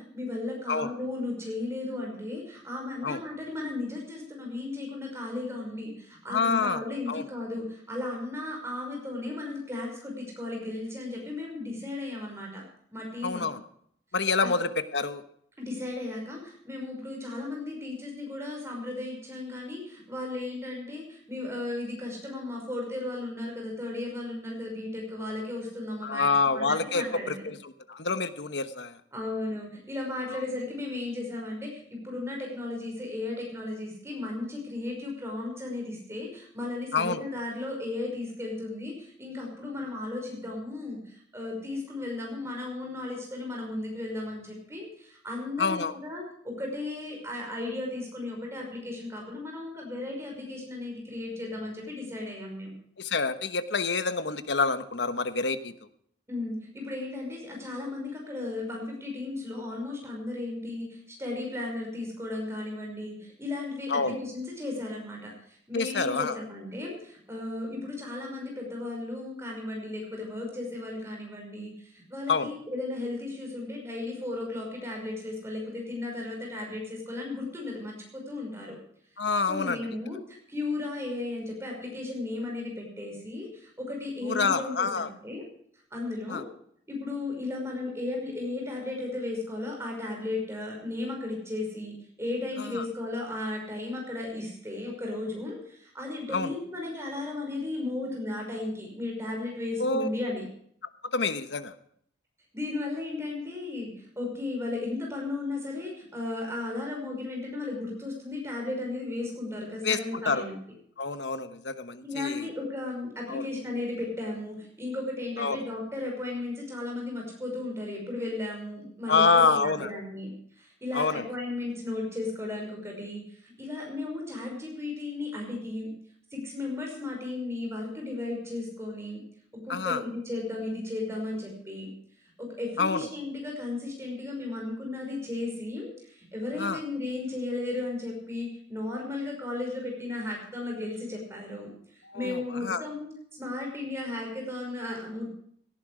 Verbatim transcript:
"మీ వల్ల అవును. కాదు, నువ్వు చేయలేదు" అంటే ఆమె అన్న అవును. మాటని మనం నిజం చేస్తున్నాం ఏం చేయకుండా ఖాళీగా ఉండి. ఆ! అది నా వల్ల ఇంతే అవును. కాదు. అలా అన్న ఆమెతోనే మనం క్లాప్స్ కొట్టించుకోవాలి గెలిచి అని చెప్పి మేము డిసైడ్ అయ్యామన్నమాట మా టీమ్. అవునవును. మరి ఎలా అది మొదలుపెట్టారు? డిసైడ్ అయ్యాక మేము ఇప్పుడు చాలామంది టీచర్స్‌ని కూడా సంప్రదించాం కానీ, వాళ్ళేంటంటే మీ ఆహ్, "ఇది కష్టమమ్మా ఫోర్త్ ఇయర్ వాళ్ళు ఉన్నారు కదా! థర్డ్ ఇయర్ వాళ్ళు ఉన్నారు కదా! బీటెక్ వాళ్ళకే వస్తుందమ్మా ఆ! మాక్సిమం" అన్నట్టు వాళ్ళకే ఎక్కువ మాట్లాడారు. ప్రిఫరెన్స్ ఉంటది. అందులో మీరు జూనియర్సా? అవును. ఇలా అవును. మాట్లాడేసరికి మేమేం చేసామంటే, ఇప్పుడున్న టెక్నాలజీస్, ఏఐ టెక్నాలజీస్‌కి మంచి క్రియేటివ్ ప్రాంప్ట్స్ అనేది ఇస్తే, మనల్ని అవును. సరైన దారిలో ఏఐ తీసుకెళ్తుంది. ఇంక అప్పుడు మనం ఆలోచిద్దాము, ఆహ్, తీసుకొని వెళ్దాము. మన ఓన్ నాలెడ్జ్‌తోనే మనం ముందుకు వెళ్దాం అని చెప్పి, అందరూ అవునవును. కూడా ఒకటే ఐ ఐడియా తీసుకొని, ఒకటే అప్లికేషన్ కాకుండా, మనం ఒక వెరైటీ అప్లికేషన్ అనేది క్రియేట్ చేద్దాం అని చెప్పి డిసైడ్ అయ్యాం మేము. డిసైడ్ అంటే ఎట్లా ఏ విధంగా ముందుకెళ్ళాలనుకున్నారు మరి వెరైటీతో? హ్మ్. ఇప్పుడేంటంటే చ చాలా మందికక్కడ one fifty టీమ్స్‌లో almost అందరేంటి study planar తీసుకోవడం కానివ్వండి, ఇలాంటివి అవును. అప్లికేషన్స్ చేశారనమాట. చేశారు. మేమేం ఆ! చేసామంటే ఆహ్, ఇప్పుడు చాలామంది పెద్దవాళ్ళు కానివ్వండి, లేకపోతే వర్క్ చేసేవాళ్ళు కానివ్వండి, వాళ్ళకి అవును. ఏదైనా హెల్త్ ఇష్యూస్ ఉంటే డైలీ 4:00కి టాబ్లెట్స్ వేసుకోవాలి, లేకపోతే తిన్న తర్వాత టాబ్లెట్స్ ఏసుకోవాలని గుర్తుండదు. మర్చిపోతూ ఉంటారు. ఆ! సో, అవునండి. మేము నిజంగా. క్యూరా ఏఐ అని చెప్పి అప్లికేషన్ నేమ్ అనేది పెట్టేసి, ఒకటి కూర. ఏంటి అని ఆ! చెప్పంటే అందులో ఆ! ఇప్పుడు ఇలా మనం ఏ అప్లి ఏ టాబ్లెట్ అయితే వేసుకోవాలో ఆ టాబ్లెట్ నేమ్ అక్కడ ఇచ్చేసి, ఏ టైంకి ఆ! వేసుకోవాలో ఆ టైం అక్కడ ఇస్తే ఒకరోజు, అది అవును. డైలీ మనకి అలారం అనేది మోగుతుంది ఆ టైంకి. మీరు టాబ్లెట్ ఓహ్! వేసుకోండి అని. అద్భుతమే ఇది నిజంగా. దీనివల్ల ఏంటంటే, ఓకే. ఇవాళ ఎంత పనిలో ఉన్నా సరే ఆహ్, ఆ అలారం మోగిన వెంటనే వాళ్ళకి గుర్తొస్తుంది. టాబ్లెట్ అనేది వేసుకుంటారు క సరైన వేసుకుంటారు. సమయానికి. అవునవును. నిజంగా మంచి ఇలాంటి ఒక అవును. అప్లికేషన్ అనేది పెట్టాము. ఇంకొకటేంటంటే అవును. డాక్టర్ అపాయింట్‌మెంట్స్ చాలామంది మర్చిపోతూ ఉంటారు. ఎప్పుడు వెళ్ళాము, ఆ! మళ్ళెప్పుడు వెళ్ళాలి అవునండి. అని. ఇలా అవునండి. Appointments note చేసుకోవడానికొకటి. ఇలా మేము చాట్ జీపీటీని అడిగి సిక్స్ మెంబర్స్ మా టీమ్‌ని వర్క్ డివైడ్ చేసుకొని, ఆహా! ఒక్కొక్కరు ఇది చేద్దాం, ఇది చేద్దాం అని చెప్పి, ఒక అవును. ఎఫిషియెంట్‌గా, కన్సిస్టెంట్‌గా మేమనుకున్నది చేసి, ఎవరైతే ఆ! మీరేం చేయలేరు అని చెప్పి నార్మల్‌గా కాలేజ్‌లో పెట్టిన హ్యాకథాన్‌లో గెలిసి చెప్పారో, మేము ఓహ్! ఆ! మొత్తం స్మార్ట్ ఇండియా హ్యాకథాన్ ఆహ్, మొ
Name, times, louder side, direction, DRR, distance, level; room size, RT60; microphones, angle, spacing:
voice 1, 0.0-12.7 12.9-13.4 14.4-14.5 15.6-27.4 29.1-52.8 56.3-78.8 79.5-85.5 85.9-86.5 86.9-100.5 102.5-110.5 112.0-119.3 119.6-120.3 120.6-125.9 126.3-129.2 129.5-131.9 132.4-141.7 142.1-143.1 143.4-145.3, left 2 dB, 15° right, 0 dB, 5.5 m, -35 dB
voice 2, 6.3-6.8 7.1-7.2 13.2-13.6 14.1-15.2 26.0-29.0 30.3-30.4 36.9-37.2 45.6-45.9 53.0-55.7 63.9-64.2 65.7-66.4 72.3-72.5 79.2-79.8 84.2-85.1 86.3-86.4 92.6-92.8 96.3-96.5 99.8-100.1 101.1-101.7 109.8-110.5 111.0-112.5 113.3-113.5 115.4-115.6 119.1-119.9 120.9-121.3 129.7-130.0 132.8-133.1 136.6-136.8 142.0-142.8, left 4 dB, 70° left, 11 dB, 1.1 m, -27 dB
17.5 x 12.0 x 4.9 m, 0.66 s
head